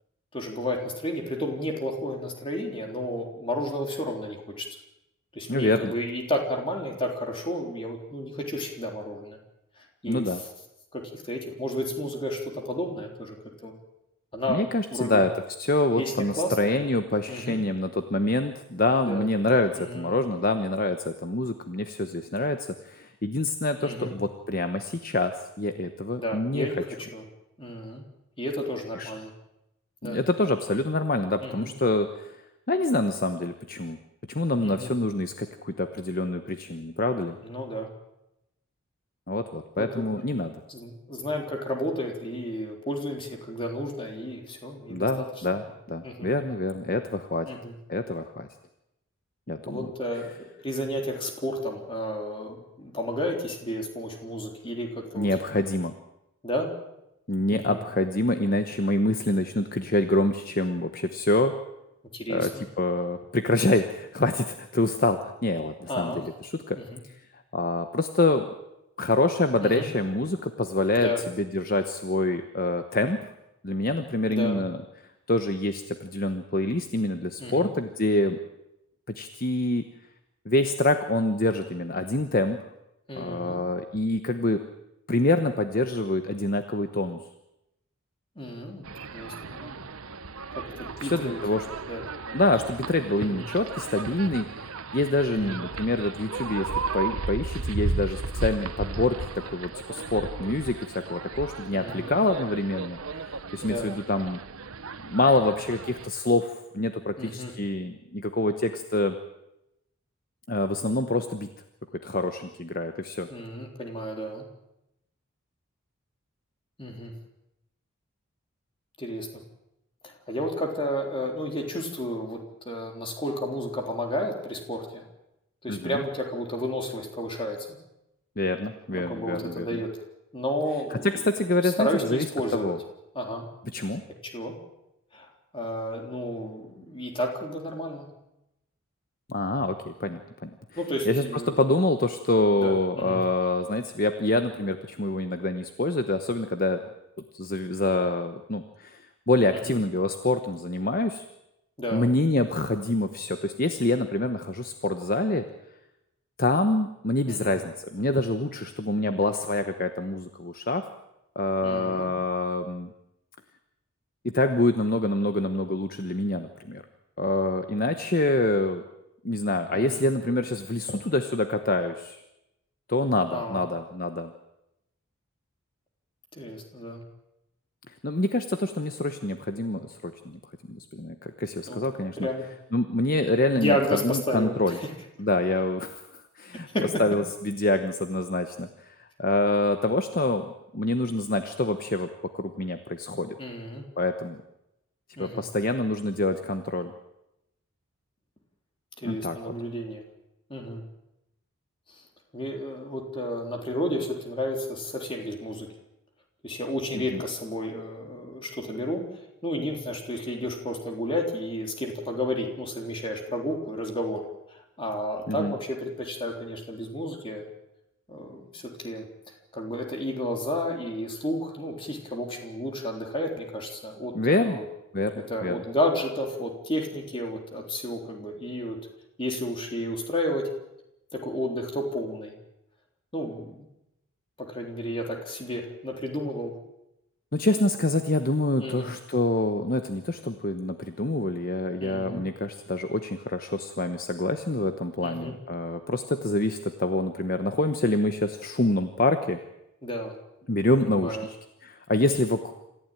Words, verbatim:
Тоже бывает настроение, притом неплохое настроение, но мороженого всё равно не хочется. То есть мне как Наверно. бы и так нормально, и так хорошо. Я вот, ну, не хочу всегда мороженое. Ну И да. в каких-то этих, может быть, с музыкой что-то подобное тоже как-то вот. Мне Она кажется, да, вроде это всё вот по песня классная. настроению, по Мгм. ощущениям на тот момент. Да, Да. мне нравится это Мгм. мороженое, да, мне нравится эта музыка, мне всё здесь нравится. Единственное то, что Мгм. вот прямо сейчас я этого Да, не я не хочу. хочу. Мгм. И это тоже Ш нормально. Да. Это тоже абсолютно нормально, да, потому Мгм. что, ну, я не знаю на самом деле почему. Почему нам на Мгм. всё нужно искать какую-то определенную причину, не правда ли? Ну да. Вот-вот, Вот поэтому это не надо. зн знаем, как работает, и пользуемся, когда нужно, и всё, и Да, достаточно. да, да. Мгм. Верно верно. Этого хватит. Мгм. Этого хватит. Я А вот, думаю. э, при занятиях спортом, а, помогаете себе с помощью музыки или как-то вот Необходимо. Да? Мгм. Необходимо, иначе мои мысли начнут кричать громче, чем вообще всё. Э, Интересно. типа: "Прекращай, хватит, ты устал". Не, ладно, на самом А. деле это шутка. Мгм. А, просто хорошая Мгм. бодрящая музыка позволяет Да. тебе держать свой, э, темп. Для меня, например, Да. именно тоже есть определенный плейлист именно для Мгм. спорта, где почти весь трек, он держит именно один темп, Мгм. а, и как бы примерно поддерживает одинаковый тонус. М, интересно. Как этот Всё для битрейт, того, ш да. да, чтобы битрейт был именно четкий, стабильный. Есть даже, Мгм. например, вот в "Ютубе", если пое поищите, есть даже специальные подборки такой вот типа sport music и всякого такого, чтобы не Мгм. отвлекало одновременно. То есть имеется в Да. виду, там мало вообще каких-то слов, нету Мгм. практически никакого текста. Э, в основном просто бит какой-то хорошенький играет, и всё. М, понимаю, да. Мгм. Интересно. А я вот как-то, э, ну, я чувствую, вот, э, насколько музыка помогает при спорте. То есть Мгм. прям у тя как будто выносливость повышается. Верно Ну, как верно бы вот верно это верно. даёт. Но, Хотя, м, кстати говоря, знаете, это стараюсь не зависит от того. использовать. Ага. Почему? От чего? А, ну, и так как бы нормально. А, окей, понятно понятно. Ну, то Я есть, щас просто э, подумал то, да. что, Мгм. а, знаете, я я, например, почему его иногда не использую, это особенно когда вот за за ну, более Мгм. активно велоспортом занимаюсь, Да. мне необходимо всё. То есть если я, например, нахожусь в спортзале, там мне без Мгм. разницы. Мне даже лучше, чтобы у меня была своя какая-то музыка в ушах. М. Ам И так будет намного намного намного лучше для меня, например. А, иначе, не знаю. А если я, например, щас в лесу туда-сюда катаюсь, то надо А. надо надо. Интересно, да. Но мне кажется, то, что мне срочно необходимо срочно необходимо, господи, ну, я к красиво Вот сказал, конечно. прям Но мне реально диагноз необходим поставил. контроль. Да, я поставил себе диагноз однозначно. А, того, что мне нужно знать, что вообще во вокруг меня происходит. М. Поэтому, типа, Мгм. постоянно нужно делать контроль. М, Интересное так вот. наблюдение. Мгм. Мне, э, вот, э, на природе всё-таки нравится совсем без музыки. То есть я очень Мгм. редко с собой, э, что-то беру. Ну, единственное, что если идешь просто гулять и с кем-то поговорить, ну, совмещаешь прогулку и разговор. А так Мгм. вообще предпочитаю, конечно, без музыки. Э, всё-таки как бы это и глаза, и слух. Ну, психика, в общем, лучше отдыхает, мне кажется, от, Верно э, верно это от верно. гаджетов, от техники, вот от всего как бы. И вот если уж и устраивать такой отдых, то полный. Ну, по крайней мере, я так себе напридумывал. Ну, честно сказать, я думаю, то, Мгм. что ну, это не то чтобы напридумывали. Я я, Мгм. мне кажется, даже очень хорошо с вами согласен в этом Мгм. плане. А, просто это зависит от того, например, находимся ли мы щас в шумном парке, Да. берем Понимаю. наушнички. А если воку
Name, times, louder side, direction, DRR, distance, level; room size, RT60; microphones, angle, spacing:
voice 1, 0.3-4.7 5.3-9.4 9.8-10.2 10.9-13.7 14.3-14.7 14.9-15.3 16.0-17.0 17.3-17.6 19.0-19.3 19.8-20.2 23.8-24.1 26.2-27.2 27.6-28.0 28.4-29.3 30.0-30.2 31.4-31.7 34.6-34.9 37.4-37.9 39.8-40.2 40.7-45.4 46.0-46.3 47.4-47.7 49.7-55.3 56.4-56.7 57.5-57.8 62.1-62.6 65.9-66.3 66.7-67.0 69.6-69.9 71.0-71.2 74.3-74.6 77.4-77.7 83.1-83.6 88.4-89.8 90.6-91.4 91.9-92.4 93.2-93.4 95.3-95.5 101.7-102.2 103.6-104.0 107.2-107.5 113.3-114.5 116.8-117.1 119.0-119.3 120.0-125.0 125.6-127.8 128.9-129.9 130.3-132.8 133.2-133.5 134.2-134.6 135.1-138.1 140.8-141.7 142.6-143.2 149.5-149.7 151.8-152.1 157.3-157.5 161.6-162.1 169.7-170.0 173.3-173.6 176.4-177.0 181.7-181.8 182.2-182.5 183.6-184.9 186.7-186.8 193.4-193.9 195.2-195.4 199.0-200.0 200.5-200.8 202.3-205.7 206.4-209.0 209.4-214.2 214.5-217.4 218.1-219.1 219.5-224.6 225.3-228.8 229.2-230.5 231.1-232.3 233.1-233.7 234.4-236.5 238.6-238.9 241.8-242.2 245.0-245.3 249.8-250.1 250.9-251.3, equal, 25° left, 2 dB, 3.7 m, -32 dB
voice 2, 5.5-5.9 10.1-10.4 14.5-15.3 15.6-26.7 29.0-29.1 30.0-32.4 32.7-34.0 34.3-37.4 39.3-40.6 44.9-45.6 45.9-47.5 47.9-48.5 49.5-49.9 55.1-55.9 57.3-61.5 62.3-66.8 67.0-67.1 67.5-68.5 69.0-71.1 71.4-73.3 73.6-74.8 75.3-78.4 79.1-79.8 80.4-82.6 83.1-84.6 85.1-87.2 91.0-91.7 92.3-104.4 105.0-109.1 110.5-111.5 112.0-113.3 125.7-126.0 128.4-129.8 131.0-132.3 132.5-132.8 133.7-134.0 139.3-140.5 141.0-146.8 147.3-151.2 151.9-155.4 156.4-160.9 161.3-162.9 164.2-166.8 167.2-168.8 169.2-172.2 172.9-174.3 178.0-180.4 180.7-182.3 182.7-183.8 184.0-184.8 185.2-186.0 186.4-186.7 187.0-192.1 192.3-193.3 194.0-194.4 195.2-196.9 199.0-199.5 206.9-207.2 215.3-215.5 224.1-224.6 224.9-225.6 237.3-249.4 250.5-251.4 251.6-252.5, left 2 dB, 40° left, 9 dB, 1.0 m, -26 dB
sound 1, 88.8-106.1, right 4 dB, 85° right, 1.1 m, -35 dB
27.0 x 15.0 x 9.0 m, 0.87 s
head